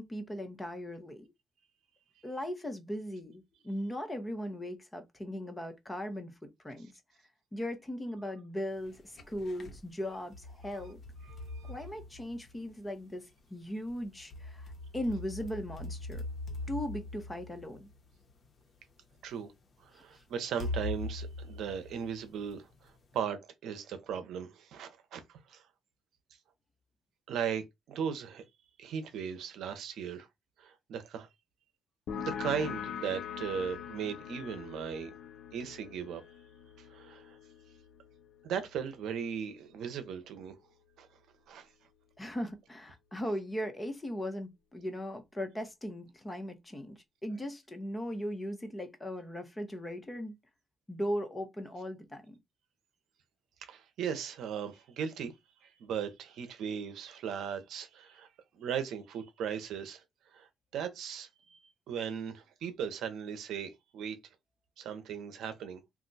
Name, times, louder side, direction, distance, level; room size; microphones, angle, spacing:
voice 1, 0.0-1.3 2.2-6.9 7.5-11.0 11.6-16.2 16.7-17.9 19.9-20.2 42.2-50.3 50.9-52.4, equal, 15° left, 0.8 m, -38 dB
sound 1, 8.8-9.8 10.3-12.7 13.9-18.3 19.1-19.2 20.6-22.5, left 2 dB, 45° left, 0.9 m, -41 dB
voice 2, 11.3-11.8 19.2-19.5 19.8-25.6 27.3-28.4 28.8-30.3 30.6-31.3 32.2-35.1 35.5-36.2 36.8-37.4 38.4-40.6 41.0-41.1 41.5-41.7 53.6-55.3 55.6-58.3 58.5-60.0 60.3-60.5 60.7-61.6 61.9-64.2 64.8-65.8, right 7 dB, 80° right, 0.7 m, -37 dB
sound 2, 32.1-39.3, left 8 dB, 65° left, 0.6 m, -43 dB
2.5 x 2.1 x 3.9 m
cardioid pair, 90°, 0 cm